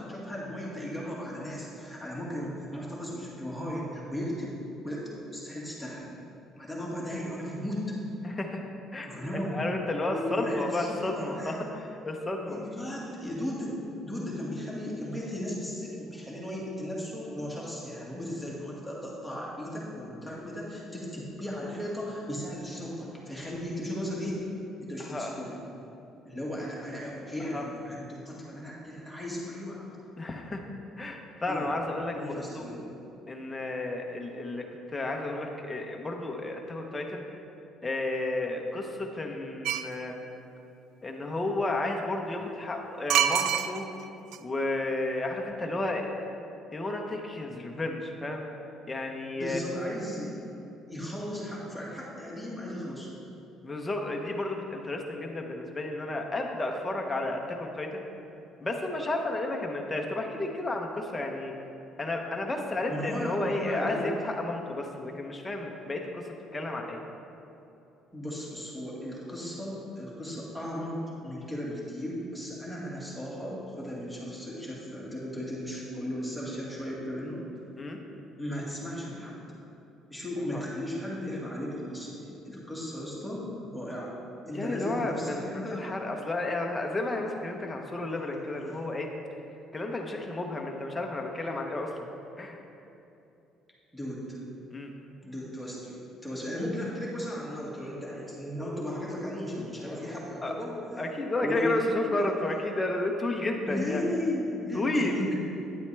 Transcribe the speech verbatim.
شوف هل وانت يجرب على ناس على ممكن محتفظ بالفيديوهات ويكتب ويقول لك مستحيل تشتغل، ما ده بابا ده هيقول لك يموت. عارف انت اللي هو الصدمه بقى، الصدمه الصدمه يا دود دود كان بيخلي كان بيقتل الناس في السجن، بيخليه هو يقتل نفسه ان هو شخص يعني موجود ازاي، هو انت تقطع ايدك وبتاع كده تكتب بيه على الحيطه بيساعد الشرطه، فيخلي يكتب شو مثلا ايه؟ انت مش هتسجن اللي هو انا انا هي عند القتل انا انا عايز في اي وقت. فعلا انا عايز اقول لك برضه ان اللي كنت عايز اقول لك برضه اتاك اون تايتن قصه ان ان هو عايز برضه ياخد حق مامته، وعارف انت اللي هو he wanna take his revenge، فاهم يعني عايز يخلص حقه فعلا، حق قديم عايز يخلصه بالظبط. دي برضه كانت انترستنج جدا بالنسبه لي ان انا ابدا اتفرج على اتاك اون تايتن، بس مش عارف انا ليه ما كملتهاش. طب احكي لي كده عن القصه يعني. انا انا بس عرفت ان هو ايه عايز ياخد حق مامته بس، لكن مش فاهم بقيه القصه بتتكلم عن ايه. بص بص هو القصه القصه اعمق من كده بكتير، بس انا انا الصراحه واخدها من شخص شاف اتاك اون تايتن مش كله بس شاف شويه منه. ما تسمعش من حد، شوف ما تخليش حد يحرق عليك القصه دي. القصه يا اسطى رائعه يعني اللي هو الحرق اصلا يعني زي ما انا مثلا كلمتك عن سولو ليفلنج كده اللي هو ايه، كلمتك بشكل مبهم انت مش عارف انا بتكلم عن ايه اصلا. دود دود توست توست انا ممكن احكي لك مثلا عن ناروتو، انت ناروتو ما حكيت لك عنه مش مش هيبقى في حد اكيد انا كده كده مش هشوف ناروتو اكيد، انا طويل جدا يعني طويل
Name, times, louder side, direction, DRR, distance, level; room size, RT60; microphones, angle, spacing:
voice 1, 0.0-4.5 4.8-6.0 6.6-7.9 9.0-9.6 10.1-11.6 12.4-24.4 24.8-25.6 26.2-29.8 31.5-31.7 32.1-32.8 49.4-50.4 50.9-53.1 62.9-64.1 68.1-71.0 71.2-77.4 78.4-79.4 80.1-84.1 84.5-85.8 88.6-88.8 93.9-94.2 95.2-100.7 101.4-101.6 103.6-105.4, left 1 dB, ahead, -6 dB, 1.9 m, -36 dB
voice 2, 8.2-8.7 8.9-12.6 25.0-25.5 27.4-27.6 30.2-30.6 31.0-32.6 33.3-34.7 34.9-37.2 37.8-40.1 41.0-43.9 44.4-46.1 46.7-48.4 48.9-49.6 53.6-58.0 58.6-61.5 62.0-66.2 66.5-67.0 70.2-70.3 77.8-78.0 80.5-80.6 84.5-89.1 89.7-92.1 92.4-92.6 94.7-94.9 100.4-100.5 100.9-104.0 104.7-105.3, left 2 dB, 15° left, 1 dB, 0.8 m, -32 dB
sound 1, 39.6-40.0 43.1-44.0 44.3-44.4, right 9 dB, 75° right, 0.3 m, -25 dB
9.7 x 8.5 x 3.3 m, 2.8 s
cardioid pair, 130°, 0 cm